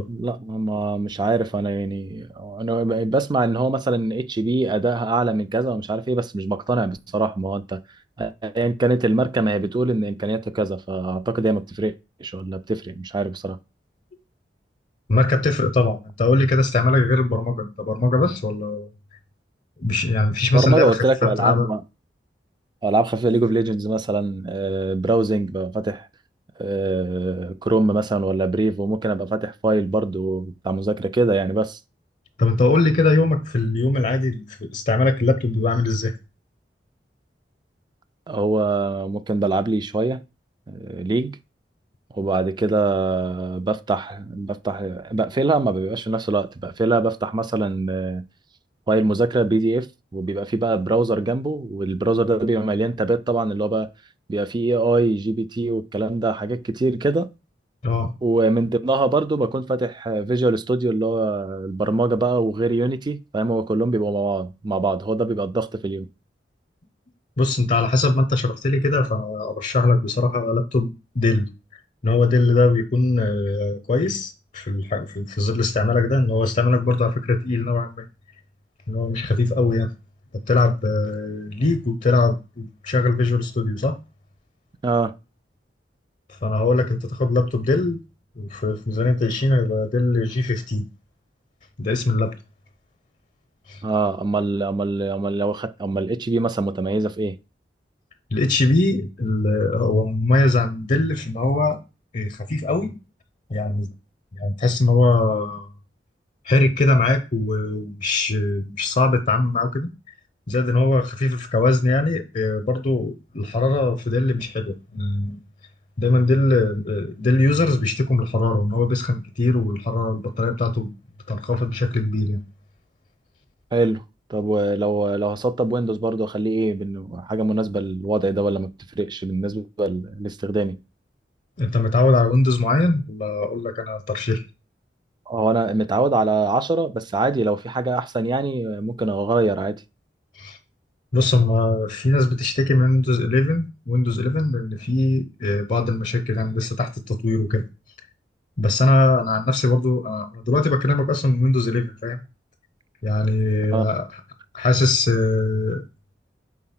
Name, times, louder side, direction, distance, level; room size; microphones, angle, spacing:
voice 1, 0.1-7.8 8.2-11.9 12.2-13.6 20.5-21.8 22.8-26.1 26.6-31.8 38.3-40.2 40.7-41.4 42.1-48.3 48.9-53.9 54.3-57.3 58.2-66.1 84.8-85.1 93.8-97.4 123.7-124.0 124.3-130.8 135.3-139.8 153.7-153.8, right 2 dB, 25° right, 0.4 m, -23 dB
voice 2, 15.1-18.9 19.8-21.7 32.4-36.2 57.8-58.1 67.4-71.5 72.0-78.0 78.9-79.9 80.5-84.0 86.4-88.0 88.4-90.8 91.8-92.3 93.7-93.8 98.3-101.8 102.1-102.9 103.5-103.9 104.4-105.7 106.4-109.9 110.5-115.4 116.0-120.9 121.3-122.4 131.6-134.4 140.4-140.6 141.1-147.6 148.6-152.2 153.0-154.0 154.5-155.8, left 2 dB, 45° left, 0.6 m, -21 dB
4.8 x 4.0 x 5.7 m
head